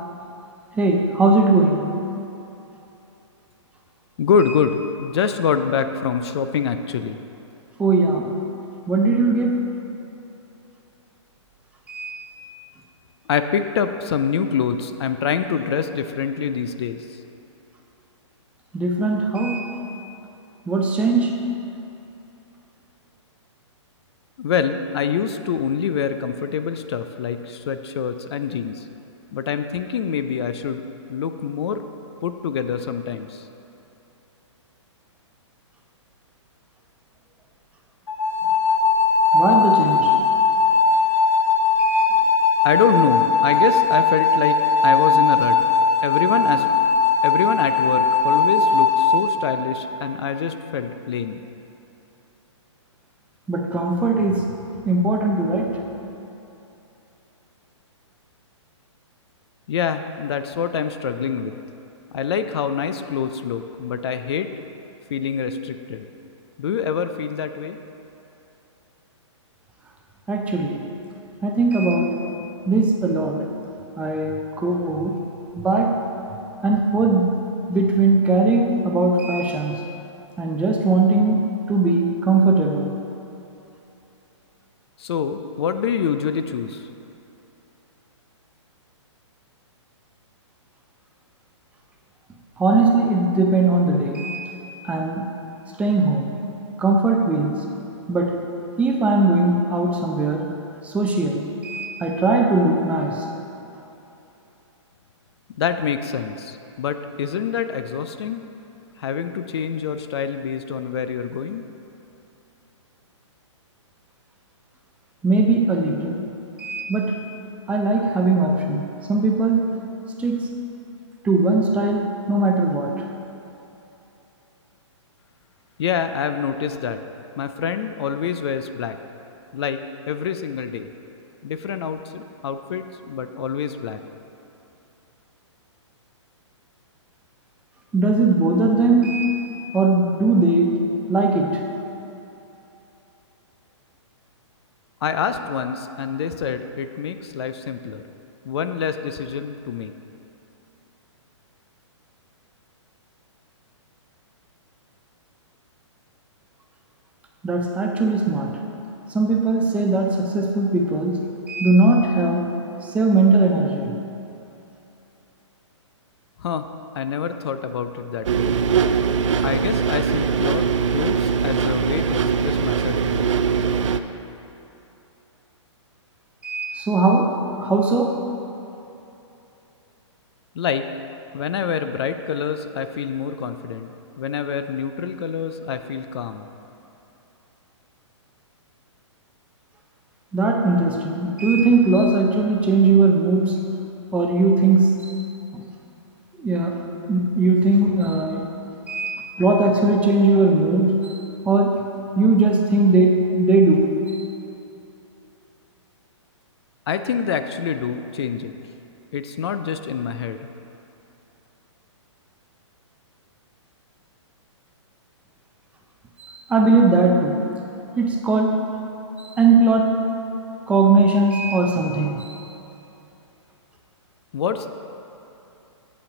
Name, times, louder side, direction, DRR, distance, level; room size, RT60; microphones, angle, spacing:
voice 1, 0.7-1.9 7.8-8.3 8.9-9.6 11.9-12.2 18.7-19.6 20.7-21.4 39.3-40.1 41.8-42.1 53.5-54.5 54.9-55.7 70.3-70.8 71.4-72.2 72.7-73.4 74.0-75.2 75.5-76.0 76.6-77.3 77.7-79.8 80.4-83.0 92.6-94.5 94.8-95.3 95.8-96.3 96.8-97.6 98.1-98.4 98.8-100.5 100.8-103.3 115.2-116.3 116.6-117.2 117.7-119.8 120.2-120.6 121.2-123.0 137.9-139.3 139.7-140.8 141.1-141.6 157.4-158.6 159.1-162.5 162.9-164.0 176.4-178.2 190.3-193.6 194.1-195.2 195.5-195.6 196.4-196.8 197.1-198.5 198.9-201.2 201.5-201.8 202.2-204.2 216.2-217.4 218.0-218.6 219.2-220.0 220.7-222.4, right 3 dB, 10° right, 1 dB, 0.5 m, -19 dB
voice 2, 4.2-7.2 13.3-17.2 24.4-28.9 29.3-30.8 31.1-31.8 32.2-33.5 42.6-45.6 46.0-46.7 47.2-51.4 59.7-61.5 62.1-64.5 65.1-66.1 66.6-67.8 85.0-86.9 105.6-108.5 109.0-111.6 125.8-127.0 127.4-129.0 129.5-129.8 130.1-130.9 131.4-134.0 145.0-148.0 148.4-149.9 166.4-166.6 167.0-168.5 169.4-170.6 170.9-173.3 180.5-180.8 181.3-183.9 184.2-186.5 206.9-208.5 209.1-210.5 224.3-224.7, left 7 dB, 55° left, 10 dB, 0.4 m, -25 dB
sound 1, 38.1-49.3, left 5 dB, 90° left, 1.6 m, -18 dB
sound 2, 168.3-174.0, right 6 dB, 75° right, 0.4 m, -21 dB
8.5 x 7.2 x 3.9 m, 3.0 s
hypercardioid pair, 140°, 16 cm